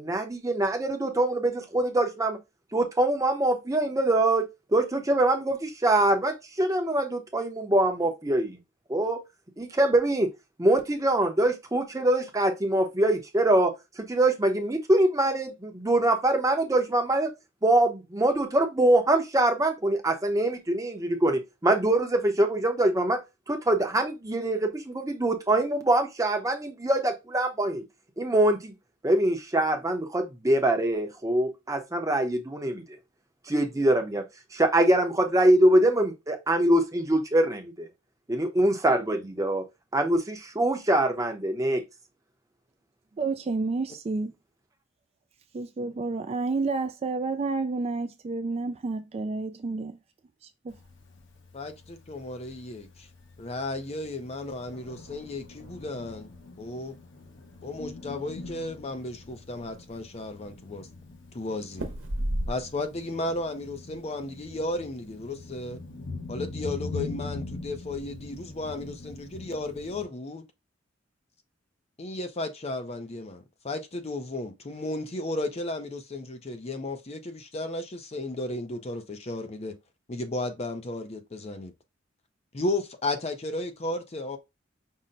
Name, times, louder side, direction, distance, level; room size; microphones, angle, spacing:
voice 1, 0.0-2.4 2.7-8.6 8.9-9.2 9.6-10.3 10.6-13.7 14.1-17.3 17.6-23.2 23.5-27.8 28.2-28.7 29.0-32.8 33.5-34.2 34.5-37.9 38.3-39.6 39.9-41.8, right 1 dB, 15° right, 0.7 m, -24 dB
voice 2, 43.2-44.3 45.5-50.0 50.6-50.7, right 3 dB, 35° right, 0.3 m, -30 dB
Thunder, 50.7-70.0, left 3 dB, 65° left, 0.9 m, -43 dB
voice 3, 51.5-53.1 53.4-56.3 56.6-57.0 57.6-60.9 61.3-61.9 62.5-65.8 66.3-70.5 72.0-79.8 80.1-81.7 82.5-84.4, left 2 dB, 35° left, 0.6 m, -34 dB
sound 1, 57.9-58.8 59.2-59.3 59.6-60.3 61.7-63.0 63.3-63.8, right 1 dB, 85° right, 0.9 m, -33 dB
5.5 x 2.1 x 3.8 m
head